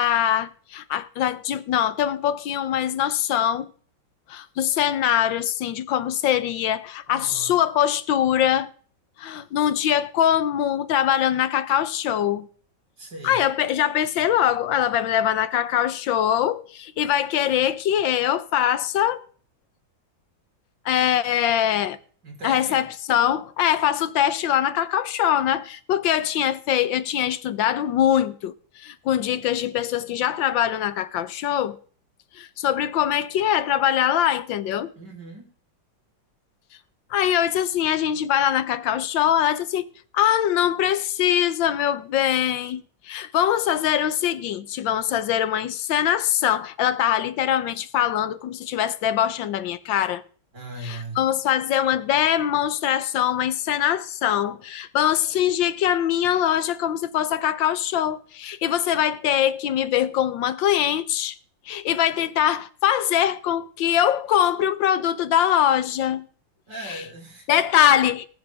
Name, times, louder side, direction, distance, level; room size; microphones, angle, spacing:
voice 1, 0.0-3.7 4.3-8.7 9.2-12.5 13.2-19.2 20.8-22.0 22.4-31.8 32.3-34.9 37.1-39.9 40.1-50.2 50.8-61.4 61.7-66.3 66.8-67.0 67.5-68.3, left 10 dB, 85° left, 1.6 m, -22 dB
voice 2, 7.1-7.6 13.0-13.4 22.2-22.8 34.9-35.5 50.5-51.2 66.7-67.5, right 2 dB, 65° right, 4.6 m, -38 dB
19.5 x 9.2 x 3.4 m
omnidirectional pair, 2.0 m